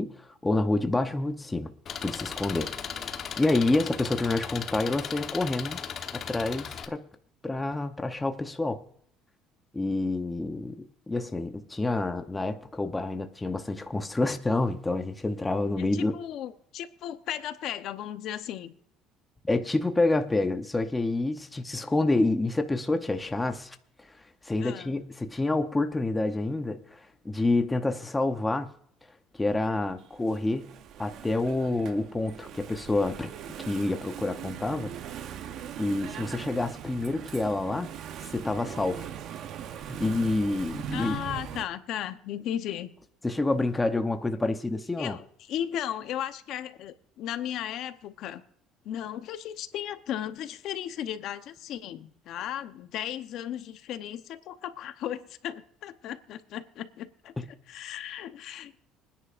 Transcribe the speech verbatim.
ou na rua de baixo ou na rua de cima, pra ele se esconder. E aí, essa pessoa terminar de contar e ela saia correndo atrás pra, pra, pra achar o pessoal. E, e assim, tinha, na época o bairro ainda tinha bastante construção, então a gente entrava no É meio do. tipo, tipo pega-pega, vamos dizer assim. É tipo pega-pega, só que aí você tinha que se esconder. E, e se a pessoa te achasse, você ainda Ah, tinha, você tinha a oportunidade ainda de tentar se salvar, que era correr até o, o ponto que a pessoa que ia procurar contava. E se você chegasse primeiro que ela lá, você tava salvo. E, e ah, tá, tá, entendi. você chegou a brincar de alguma coisa parecida assim ou Eu, não? então, eu acho que a- na minha época, não que a gente tenha tanta diferença de idade assim, tá? Dez anos de diferença é pouca coisa.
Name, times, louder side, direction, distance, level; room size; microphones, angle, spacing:
voice 1, 0.0-1.7 2.0-2.7 3.0-5.8 6.1-7.0 7.4-8.8 9.7-16.2 19.5-23.8 24.4-28.7 29.4-30.7 31.0-33.3 33.6-34.9 35.8-37.9 38.3-39.1 39.6-41.2 43.2-45.2 57.4-57.5, left 2 dB, 10° left, 0.8 m, -28 dB
Engine, 1.9-6.9, left 7 dB, 40° left, 1.1 m, -37 dB
voice 2, 15.8-18.7 24.6-25.0 40.9-42.9 45.0-48.4 48.8-57.3 57.7-58.7, left 10 dB, 60° left, 0.8 m, -36 dB
Engine / Mechanisms, 29.5-41.6, right 9 dB, 55° right, 0.9 m, -40 dB
25.5 x 10.0 x 2.5 m
cardioid pair, 140°, 0 cm